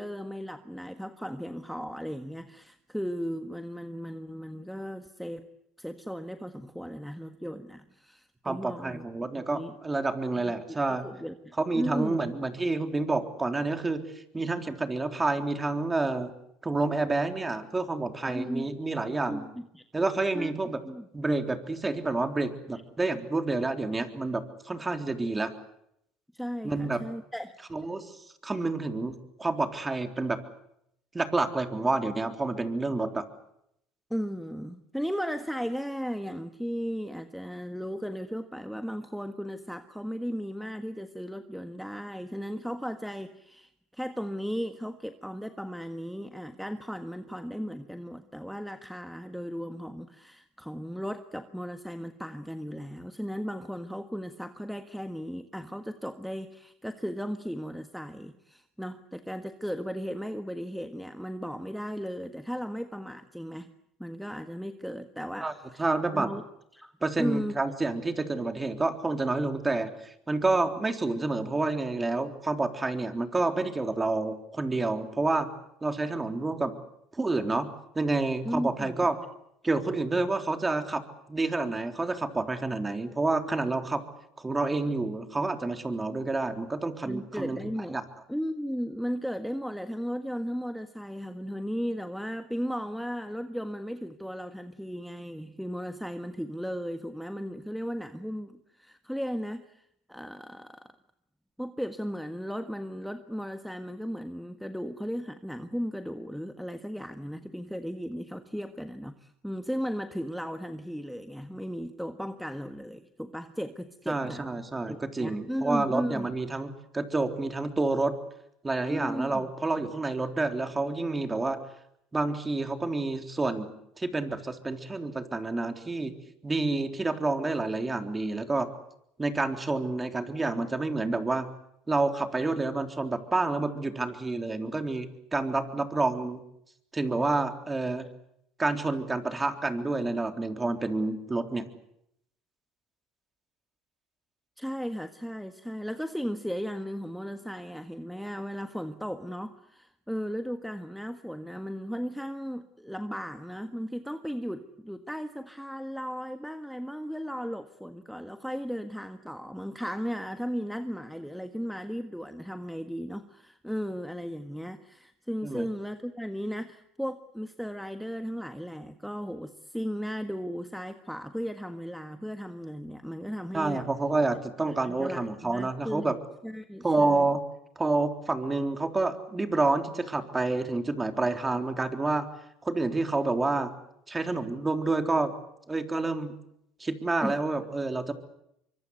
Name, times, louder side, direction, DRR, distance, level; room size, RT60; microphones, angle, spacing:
voice 1, 0.0-5.5 5.8-9.0 9.4-9.8 10.4-10.8 11.0-12.2 18.3-18.7 19.3-19.8 20.3-20.5 20.8-21.1 26.3-27.5 34.1-63.7 64.0-66.4 66.7-67.6 78.4-79.1 87.0-88.0 88.3-100.9 101.6-114.4 114.9-116.3 118.9-119.5 138.0-138.1 144.6-173.9 174.7-176.1 176.4-177.3 187.2-187.4, equal, ahead, 8 dB, 1.5 m, -36 dB
voice 2, 8.4-11.1 11.6-14.0 14.3-16.3 16.6-19.5 19.9-20.8 21.1-25.5 26.6-27.0 27.7-28.2 28.4-30.4 31.1-33.2 65.4-65.5 65.8-66.3 67.0-75.5 75.8-76.7 77.1-77.7 78.0-79.2 79.6-81.0 81.3-84.1 84.4-87.6 87.9-88.0 114.1-118.1 118.6-121.6 122.1-126.1 126.4-128.7 129.2-131.5 131.9-135.1 135.3-136.4 136.9-138.1 138.6-141.7 165.4-165.6 173.5-176.1 176.8-177.4 177.8-182.3 182.6-183.7 184.1-185.3 185.7-186.4 186.8-188.1, right 3 dB, 20° right, 7 dB, 3.6 m, -29 dB
24.5 x 24.0 x 8.2 m, 0.75 s
supercardioid pair, 90°, 0 cm